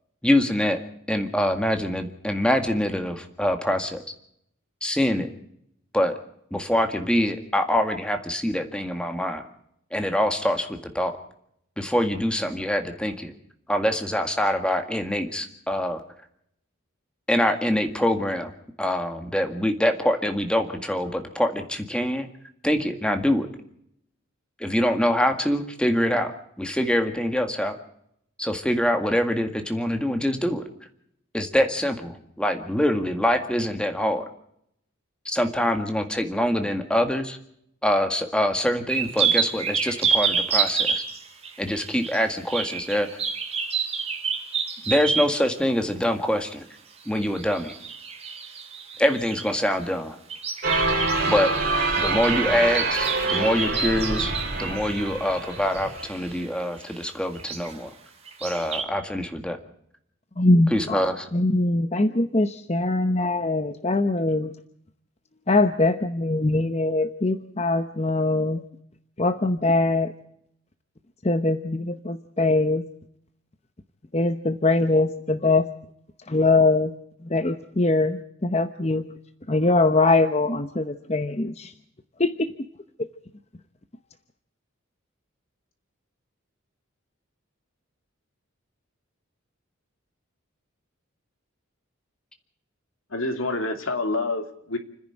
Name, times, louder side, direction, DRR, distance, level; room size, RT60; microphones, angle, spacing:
voice 1, 0.2-0.8 1.1-4.0 4.8-5.3 5.9-6.1 6.5-9.4 9.9-11.1 11.8-13.3 13.7-16.0 17.3-18.5 18.8-22.3 22.6-23.5 24.6-26.3 26.6-27.8 28.4-30.6 31.3-34.3 35.3-37.4 37.8-41.0 41.6-43.1 44.9-46.7 47.1-47.7 49.0-50.2 51.3-51.5 52.0-54.3 54.6-57.9 58.4-59.6 60.7-61.3, left 1 dB, 5° left, 6 dB, 1.8 m, -24 dB
sound 1, 38.9-45.4 47.1-49.6 50.3-56.4 56.8-57.0 57.3-57.7 58.3-58.8, right 6 dB, 30° right, 3.8 m, -28 dB
sound 2, 50.6-56.4, right 3 dB, 45° right, 5.3 m, -26 dB
voice 2, 60.4-61.0 61.3-64.5 65.5-68.6 69.2-70.1 71.2-72.8 74.1-75.6 76.3-76.9 77.3-79.0 79.5-81.7 82.2-82.5, left 2 dB, 30° left, 9 dB, 0.9 m, -22 dB
voice 3, 93.1-94.8, left 2 dB, 85° left, 6 dB, 3.0 m, -27 dB
29.5 x 10.5 x 8.8 m, 0.72 s
head